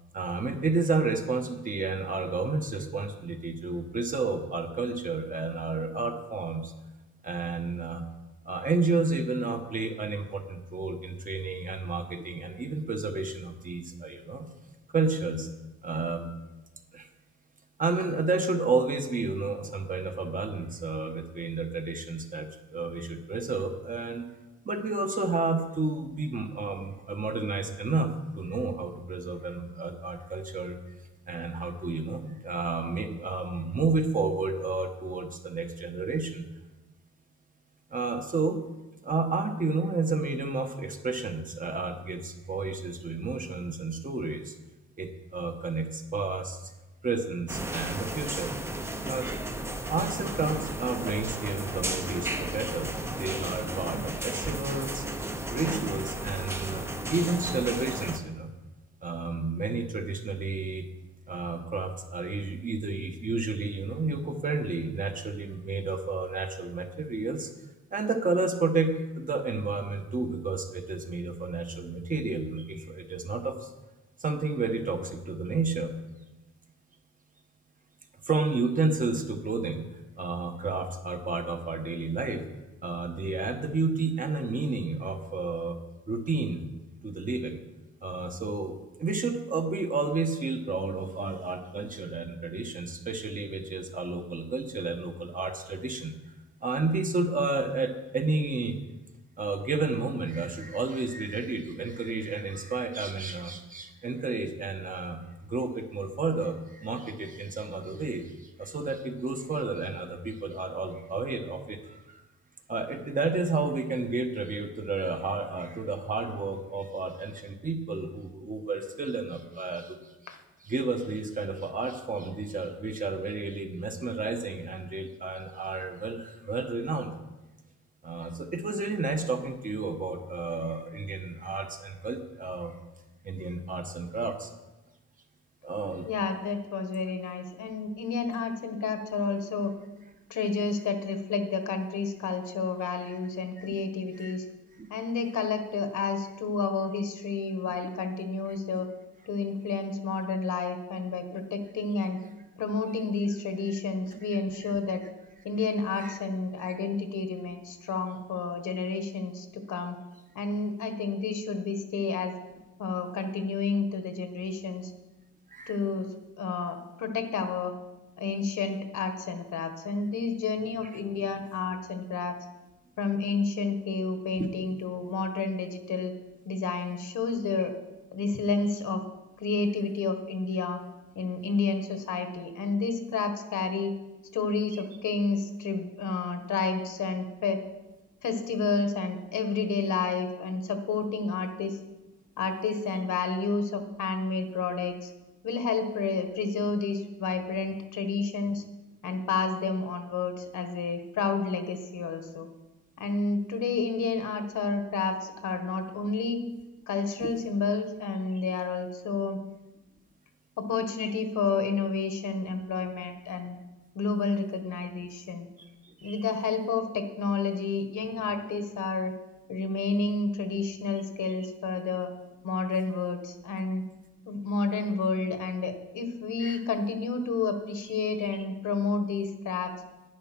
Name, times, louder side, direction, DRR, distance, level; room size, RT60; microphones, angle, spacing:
voice 1, 0.1-6.7 7.2-8.0 8.4-14.5 14.9-15.5 15.8-16.3 16.9-17.1 17.8-24.2 24.6-30.8 31.3-36.4 37.9-38.6 39.0-44.5 45.0-46.7 47.0-48.5 49.0-49.3 49.9-55.1 55.5-58.5 59.0-60.9 61.3-67.5 67.9-73.7 74.2-75.9 78.3-79.9 80.2-82.4 82.8-85.8 86.1-86.6 87.0-87.6 88.0-96.1 96.6-98.8 99.4-112.2 112.7-127.1 128.0-132.7 133.2-134.5 135.6-136.1 143.6-143.8 144.2-144.4 144.8-144.9 156.0-156.2 156.6-156.7 165.5-165.8 174.4-174.5 207.2-207.3 215.8-216.2 226.4-226.6, right 3 dB, 25° right, 6 dB, 1.1 m, -31 dB
sound 1, 47.5-58.2, right 1 dB, 10° right, 0.7 m, -34 dB
voice 2, 136.1-139.7 140.3-144.4 144.9-148.9 149.3-152.2 152.6-155.0 155.4-160.0 160.3-162.3 162.8-164.9 165.7-166.1 166.4-167.7 168.2-172.4 173.0-176.1 176.4-177.7 178.1-179.0 179.4-180.8 181.1-183.9 184.3-187.6 188.2-191.8 192.4-195.1 195.4-198.6 199.0-202.5 203.0-206.4 206.9-209.4 210.6-213.5 213.9-215.5 216.0-219.1 219.5-222.1 222.4-223.8 224.3-229.7, left 4 dB, 80° left, 8 dB, 1.5 m, -30 dB
11.0 x 9.6 x 6.0 m, 1.1 s
wide cardioid pair, 160°, 30 cm